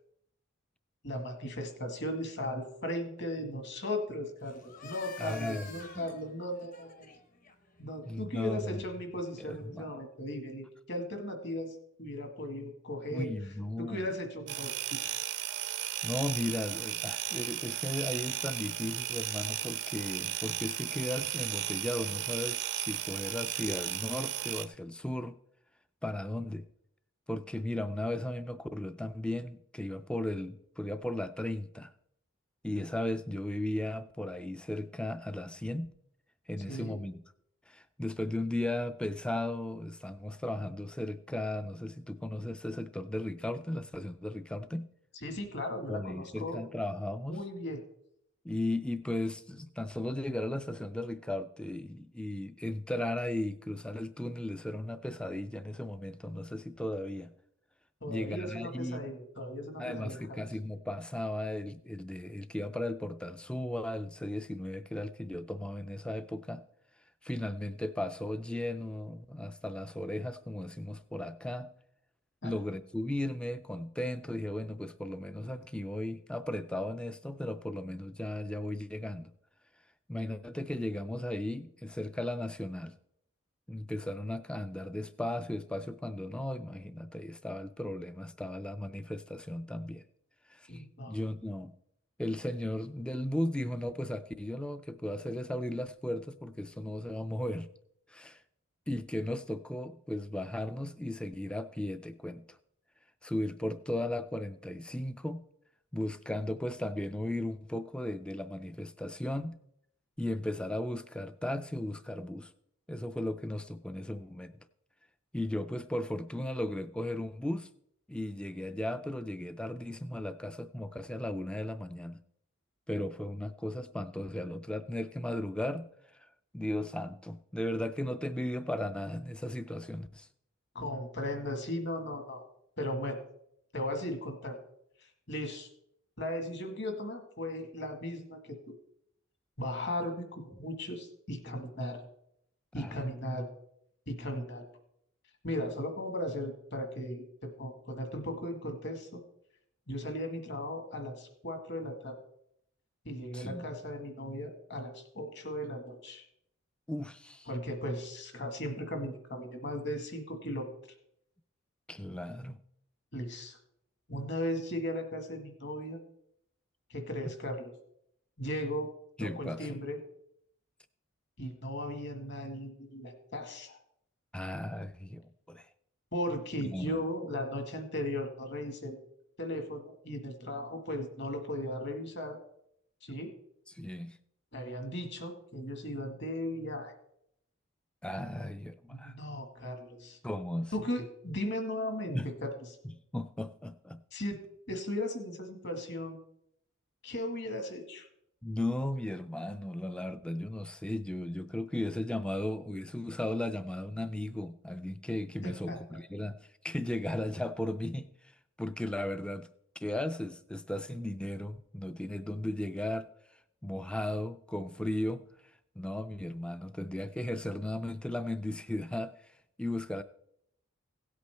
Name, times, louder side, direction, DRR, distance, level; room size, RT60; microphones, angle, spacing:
voice 1, 1.0-7.1 7.8-13.3 13.8-15.1 36.7-37.0 45.2-46.6 47.3-47.8 58.0-60.2 72.4-72.5 90.7-91.2 130.7-132.4 132.8-133.2 133.7-134.6 135.0-135.7 136.2-138.7 139.6-142.0 142.7-143.5 144.1-144.7 145.4-149.2 149.9-152.2 153.0-156.2 157.5-160.7 163.1-163.6 164.1-166.0 166.9-167.7 168.4-168.9 169.2-170.0 171.4-173.8 176.1-179.0 179.4-182.4 183.0-183.3 184.5-186.9 188.9-190.2 190.7-192.5 194.1-194.4 194.7-196.2 197.0-198.0 205.4-205.8, left 1 dB, 55° left, 5 dB, 1.6 m, -37 dB
sound 1, 4.4-9.9, left 5 dB, 40° left, 0.9 m, -52 dB
voice 2, 5.2-6.1 8.1-8.8 9.4-9.9 13.1-14.1 16.0-25.4 26.0-26.6 27.3-31.9 32.6-35.9 36.5-37.2 37.7-44.8 45.9-47.4 48.4-57.3 58.1-59.0 59.8-66.6 67.2-71.7 72.4-79.3 80.1-82.9 83.7-90.0 90.5-91.7 92.2-97.7 98.1-98.4 98.9-102.6 103.2-105.4 105.9-109.5 110.2-112.5 112.9-114.5 115.3-117.7 118.1-122.2 122.9-125.9 126.1-126.3 126.5-130.3 142.8-143.0 153.3-153.7 156.9-157.5 161.9-162.6 167.3-167.4 169.2-169.7 174.3-175.2 175.5-175.7 176.6-177.0 183.7-184.2 188.0-189.1 190.2-190.7 192.1-192.3 193.1-194.0 198.4-208.3 208.6-209.5 209.8-213.1 213.6-215.3 215.8-220.0, left 1 dB, 5° left, 11 dB, 0.3 m, -36 dB
sound 2, 14.5-24.6, right 12 dB, 55° right, 0.6 m, -35 dB
16.5 x 8.3 x 3.4 m, 0.73 s
head